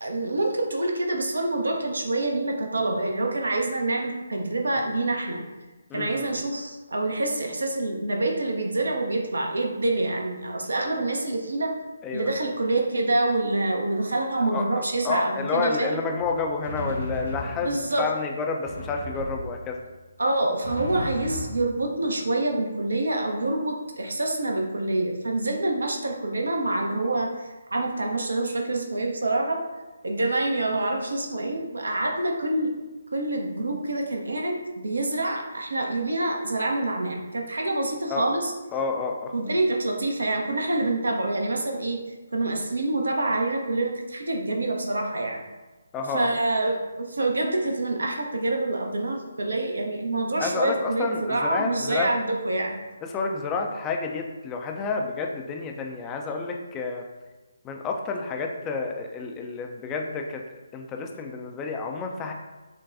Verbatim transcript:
ممكن تقول كده، بس هو الموضوع كان شوية لينا كطلبة، يعني هو كان عايزنا نعمل تجربة لينا إحنا، كان عايزنا إمم. نشوف أو نحس إحساس النبات اللي بيتزرع وبيطلع، إيه الدنيا يعني، أصل أغلب الناس اللي فينا اللي أيوه. دخل الكلية كده وال واللي دخلها ما آه، جرّبش يزرع آه، قبل اللي هو كده، ال اللي فاهم؟ مجموعه جابه هنا وال اللي حابب فعلًا بالضبط. يجرّب بس مش عارف يجرّب وهكذا. آه، فهو عايز يربطنا شوية بالكلية أو يربط إحساسنا بالكلية، فنزلنا المشتل كلنا مع اللي هو عم بتاع المشتل ده مش فاكرة اسمه إيه بصراحة، الجنايني والّا ما أعرفش اسمه إيه، وقعدنا كل كل جروب كده كان قاعد بيزرع، إحنا يوميها زرعنا نعناع، كانت حاجة بسيطة آه، خالص آه، آه، آه. والدنيا كانت لطيفة يعني، كنا إحنا اللي بنتابعه، يعني مثلًا إيه، كنا مقسّمين متابعة علينا كلنا، كانت حاجة جميلة بصراحة يعني. ف أها. فبجد كانت من أحلى التجارب اللي قضيناها في الكلية، يعني الموضوع عايز أقول شوية لك في الكلية أصلًا بصراحة مش زراعة زي زراعة عندكم يعني. لسه هاقول لك زراعة حاجة ديّة لوحدها بجد دنيا تانية، عايز أقول لِك من أكتر الحاجات ال اللي بجد كانت interesting بالنسبة لي عمومًا في ح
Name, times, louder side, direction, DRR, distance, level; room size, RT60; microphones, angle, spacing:
voice 1, 0.0-5.4 5.9-11.7 12.1-16.0 17.6-18.0 20.2-29.6 30.0-32.7 33.1-38.5 39.3-42.0 42.3-45.4 46.1-52.8, right 2 dB, 70° right, 1 dB, 0.7 m, -26 dB
voice 2, 5.9-6.3 12.0-12.3 14.5-19.8 38.1-38.3 38.7-39.3 45.9-46.3 50.4-52.1 53.1-57.0 57.6-60.4 60.7-62.3, left 4 dB, 15° left, 2 dB, 0.4 m, -30 dB
Drum, 16.2-18.1 18.6-20.0 20.6-22.1, left 1 dB, 80° left, 1.5 m, -35 dB
5.8 x 2.3 x 2.5 m, 1.2 s
figure-of-eight pair, 145°, 0 cm